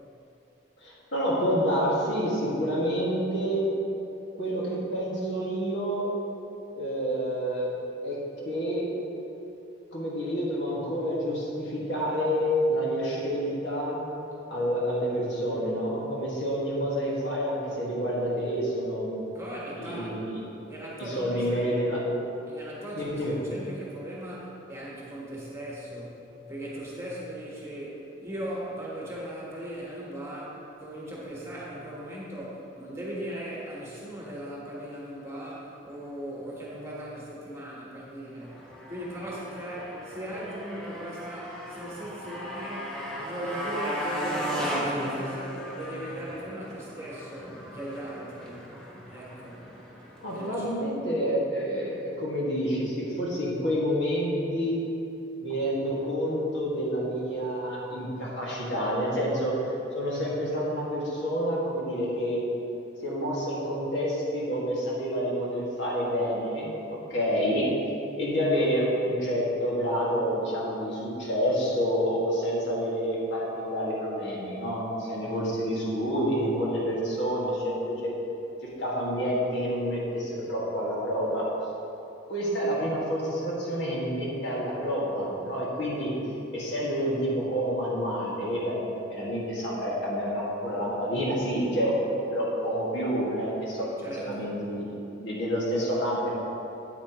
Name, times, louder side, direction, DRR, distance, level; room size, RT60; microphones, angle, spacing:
voice 1, 0.8-3.7 4.4-6.1 6.7-7.7 8.0-8.2 8.4-8.9 9.9-14.1 14.5-19.1 19.8-20.4 21.0-22.0 23.0-23.3 50.2-54.8 55.4-59.5 59.9-62.4 63.0-67.7 68.2-78.2 78.8-81.4 82.3-86.1 86.5-96.4, equal, 70° left, -5 dB, 2.0 m, -28 dB
voice 2, 19.3-20.1 20.7-21.8 22.5-48.8 49.1-49.8 50.3-50.7 94.0-94.5, right 1 dB, 15° right, -6 dB, 1.4 m, -38 dB
Motorcycle, 38.4-50.5, equal, 5° left, 1.1 m, -36 dB
8.7 x 8.6 x 3.1 m, 2.8 s
head